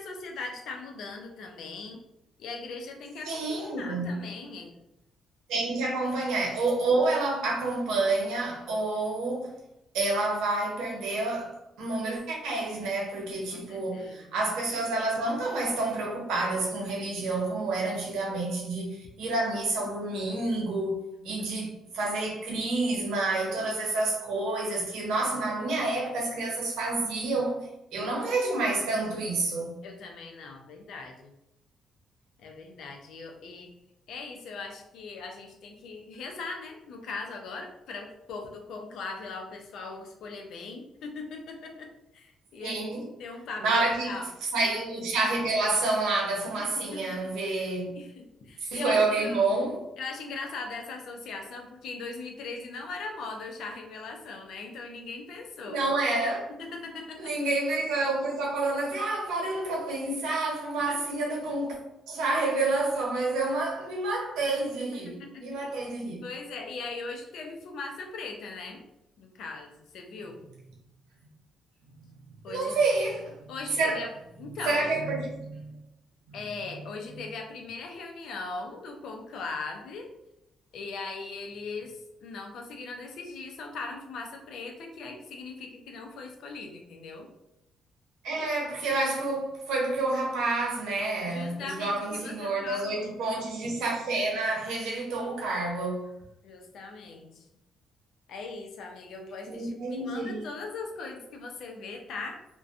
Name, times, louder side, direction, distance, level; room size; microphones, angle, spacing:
voice 1, 0.0-2.0 2.4-4.7 13.5-14.3 21.1-21.7 29.8-31.3 32.4-33.7 34.1-44.3 46.6-47.7 47.9-49.4 50.0-55.8 56.6-57.3 60.9-61.0 65.0-65.4 66.2-68.8 69.2-70.4 72.4-72.7 73.5-74.1 74.4-74.9 76.3-80.1 80.7-87.3 91.3-93.2 96.4-97.5 98.3-102.4, left 3 dB, 75° left, 0.5 m, -40 dB
voice 2, 3.3-4.2 5.5-9.6 9.9-21.0 21.2-29.8 42.6-43.0 43.6-44.2 44.5-47.9 48.6-49.8 55.6-56.5 57.2-61.8 62.1-66.2 72.5-73.3 73.8-74.0 74.6-75.8 88.2-96.1 99.4-100.4, right 2 dB, 90° right, 0.8 m, -29 dB
2.5 x 2.2 x 2.4 m
cardioid pair, 90°, 0 cm